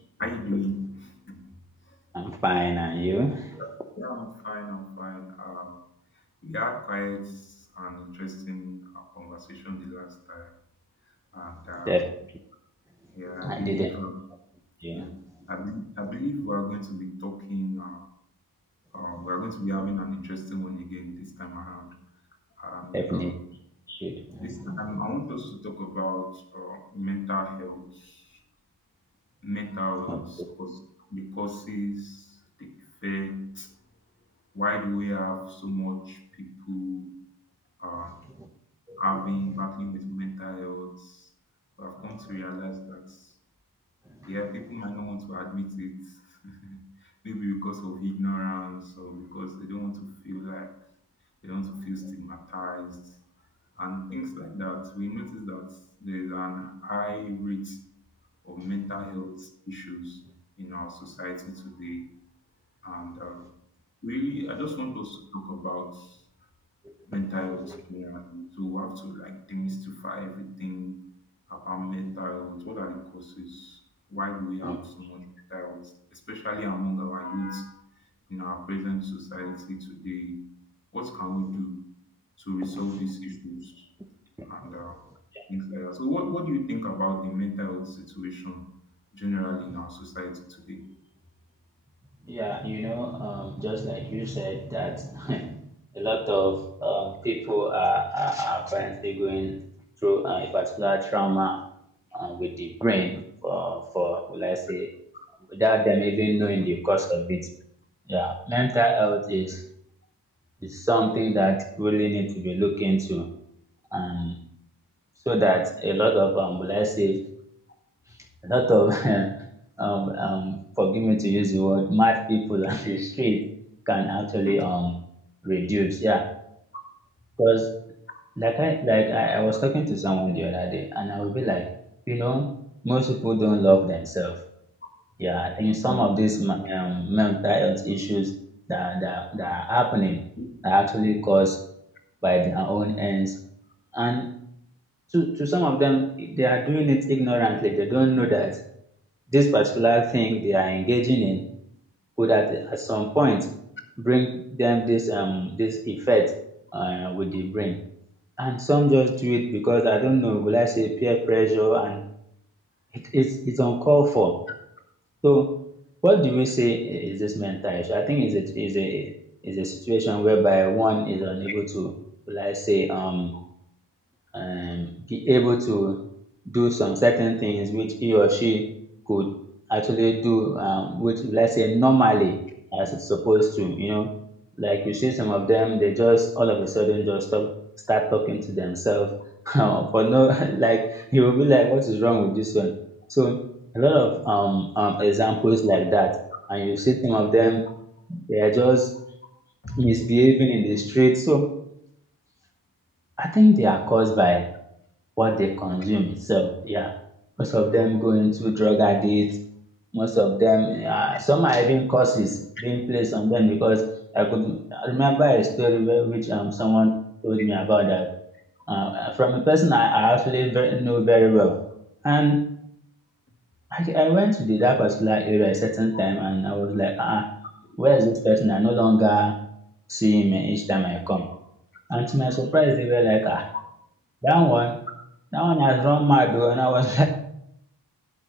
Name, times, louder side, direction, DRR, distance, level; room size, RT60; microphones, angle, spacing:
voice 1, 0.2-1.5 3.6-3.7 4.0-5.8 6.4-7.4 7.7-10.5 11.3-12.0 13.1-14.1 14.9-15.1 15.5-18.1 18.9-21.9 22.6-23.3 24.4-28.2 29.4-30.8 31.1-32.7 33.0-33.7 34.5-37.1 37.8-38.2 39.0-41.3 41.8-43.2 44.2-46.0 46.4-46.9 47.2-50.7 51.4-53.0 53.8-55.7 56.0-57.8 58.4-60.2 60.6-62.1 62.8-63.4 64.0-66.2 67.1-71.0 71.5-73.8 74.1-75.2 75.5-75.8 76.1-77.7 78.3-80.4 80.9-81.8 82.4-83.9 84.4-85.0 85.5-88.6 89.1-90.4 90.7-90.8 124.4-124.6 135.9-136.1 140.4-140.5 182.0-182.1 199.6-199.9 230.5-230.6 232.0-232.2, left 1 dB, 30° left, 3 dB, 1.9 m, -34 dB
voice 2, 2.1-3.6 11.9-12.1 13.4-13.9 14.8-15.0 22.9-23.3 23.9-24.4 30.1-30.2 38.9-39.0 74.7-74.8 92.3-95.6 96.0-99.6 100.0-101.6 102.1-104.9 105.5-107.4 108.1-109.6 110.6-113.3 113.9-114.4 115.3-117.2 118.4-119.3 119.8-123.4 123.9-124.9 125.4-126.3 127.4-127.7 128.4-131.7 132.1-132.5 132.8-134.4 135.2-138.3 138.7-140.2 140.6-141.6 142.2-143.3 143.9-144.3 145.1-148.6 149.3-151.4 152.2-153.5 154.1-156.3 156.7-157.8 158.4-162.0 163.1-164.4 165.2-165.5 166.0-169.1 169.4-171.9 172.3-173.3 174.3-176.0 176.5-178.7 179.1-179.3 179.7-182.3 182.7-184.1 184.6-187.5 187.9-189.2 189.5-192.7 193.1-193.4 193.7-196.2 196.5-197.6 198.1-198.9 199.8-201.5 203.2-204.5 205.2-206.9 207.4-209.4 209.9-217.0 217.2-218.1 218.7-221.6 222.0-222.4 223.7-227.3 227.8-229.4 229.9-231.2 231.9-233.5 234.2-234.8 235.3-237.1, right 1 dB, 10° right, 2 dB, 1.0 m, -22 dB
11.5 x 8.1 x 4.3 m, 0.71 s
wide cardioid pair, 95°, 40 cm